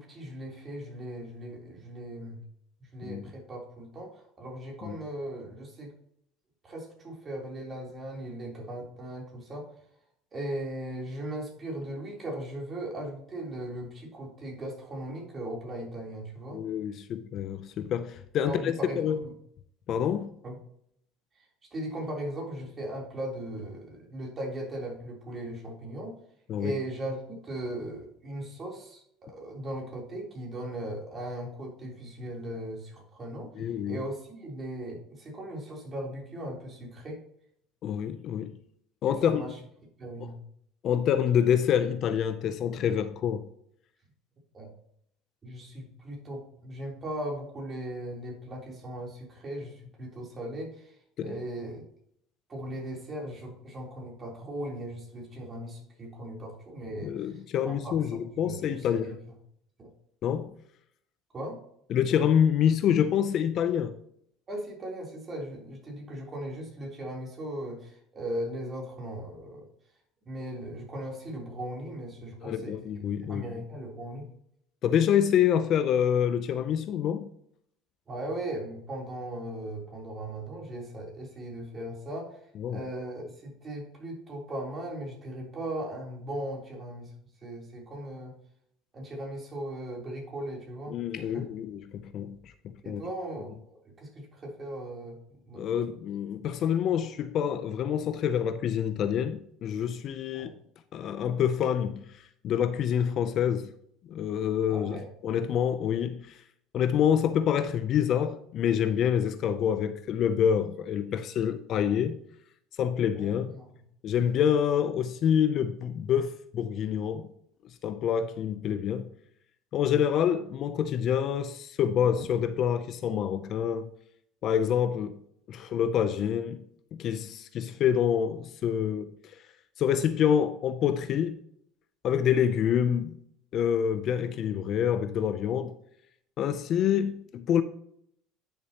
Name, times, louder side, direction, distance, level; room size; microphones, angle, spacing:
voice 1, 0.0-2.4 2.8-5.9 6.6-9.6 10.3-16.6 18.4-19.3 20.4-20.6 21.7-26.1 26.6-37.2 39.0-39.6 40.0-40.4 44.5-44.7 45.4-51.8 52.5-59.2 59.8-59.9 61.3-61.5 64.5-69.7 70.2-73.0 73.3-74.3 78.1-87.1 87.4-88.3 88.9-91.4 92.8-95.6 100.3-100.5 104.7-105.1 113.1-113.6, right 1 dB, 25° right, 3.5 m, -38 dB
voice 2, 16.5-19.2 19.9-20.3 26.5-26.7 33.6-34.0 37.8-38.5 39.0-39.4 40.8-43.4 51.2-51.3 57.0-59.2 60.2-60.5 61.9-63.9 72.4-73.5 74.8-77.3 82.6-82.8 90.9-92.5 92.9-93.0 95.6-100.5 100.9-103.7 104.0-106.4 106.7-112.2 112.8-113.5 114.0-117.3 117.8-119.1 119.7-123.9 124.4-125.2 125.5-126.6 126.9-129.1 129.8-131.4 132.0-133.1 133.5-135.7 136.4-137.6, left 8 dB, 50° left, 0.5 m, -27 dB
10.5 x 6.7 x 2.9 m
cardioid pair, 130°, 0 cm